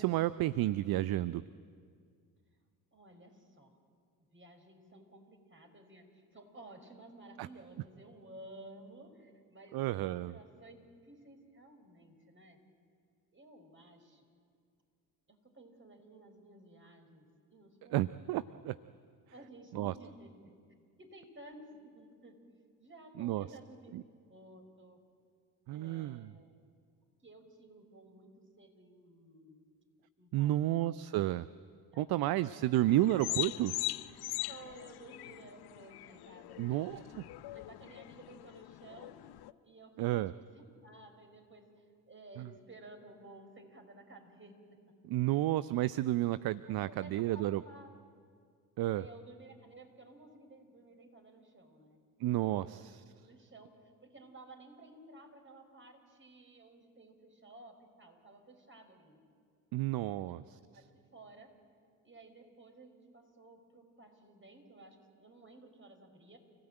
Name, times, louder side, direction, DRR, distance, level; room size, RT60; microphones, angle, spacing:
voice 1, 0.0-1.4 7.4-7.5 9.7-10.3 17.9-18.8 19.7-19.9 23.2-23.5 23.9-24.0 25.7-26.3 30.3-31.5 32.0-33.7 36.6-37.0 40.0-40.3 42.4-42.5 45.1-47.6 48.8-49.1 52.2-53.0 59.7-60.4, right 15 dB, 50° right, 16 dB, 0.6 m, -31 dB
voice 2, 2.9-3.7 4.3-12.6 13.3-14.3 15.3-18.6 19.3-20.5 21.0-22.4 22.8-23.9 24.3-25.0 25.7-26.6 27.2-29.6 30.2-30.8 31.9-32.6 33.3-33.4 34.5-37.1 37.5-39.2 39.6-44.8 46.7-48.0 48.9-52.0 52.3-52.8 53.1-59.2 60.2-60.8 61.1-61.5 62.0-66.4, right 2 dB, 25° right, 5 dB, 5.3 m, -55 dB
sound 1, 32.9-39.5, left 17 dB, 55° left, 0.8 m, -41 dB
29.0 x 16.5 x 9.0 m, 2.1 s
hypercardioid pair, 50°, 46 cm